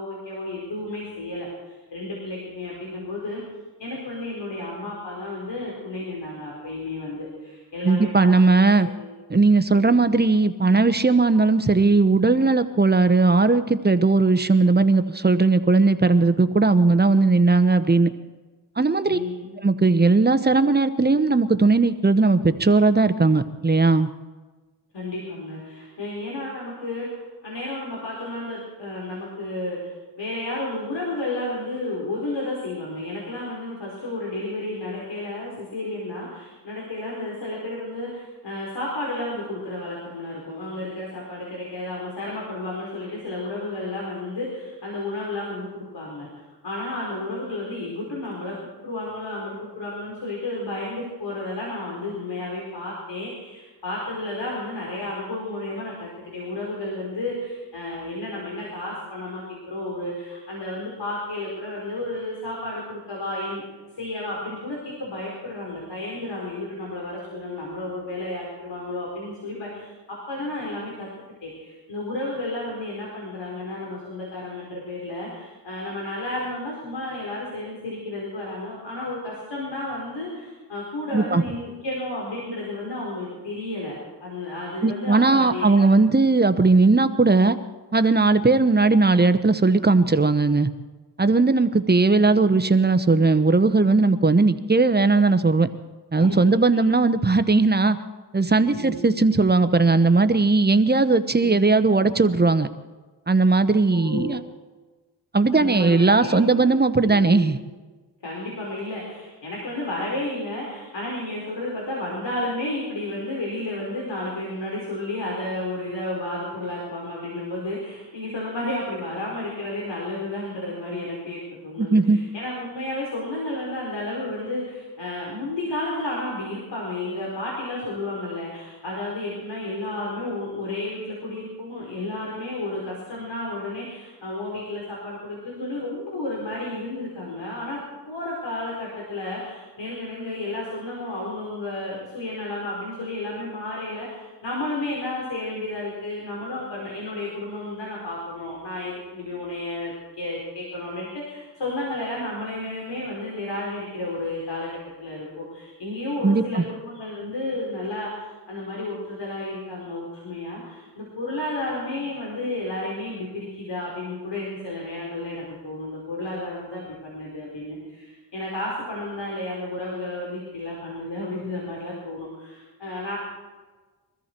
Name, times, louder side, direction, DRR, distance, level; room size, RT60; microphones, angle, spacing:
voice 1, 0.0-3.4 3.8-8.6 9.0-9.1 9.7-9.9 19.0-19.6 24.9-46.3 46.6-48.5 48.8-63.6 64.0-71.1 71.4-83.9 84.2-85.9 92.0-92.5 96.2-96.8 98.6-99.0 101.4-101.7 103.9-104.3 105.5-106.7 107.0-107.6 108.2-137.8 138.1-173.2, left 2 dB, 75° left, -3 dB, 4.3 m, -32 dB
voice 2, 7.8-8.9 9.3-18.1 18.8-19.2 19.6-24.1 81.1-81.4 84.8-87.6 87.9-90.7 91.2-95.7 96.1-98.0 98.3-102.7 103.3-104.4 105.3-107.6 121.8-122.2 156.2-156.6, right 3 dB, 25° right, 11 dB, 1.0 m, -18 dB
22.5 x 14.0 x 4.5 m, 1.3 s
cardioid pair, 50°, 43 cm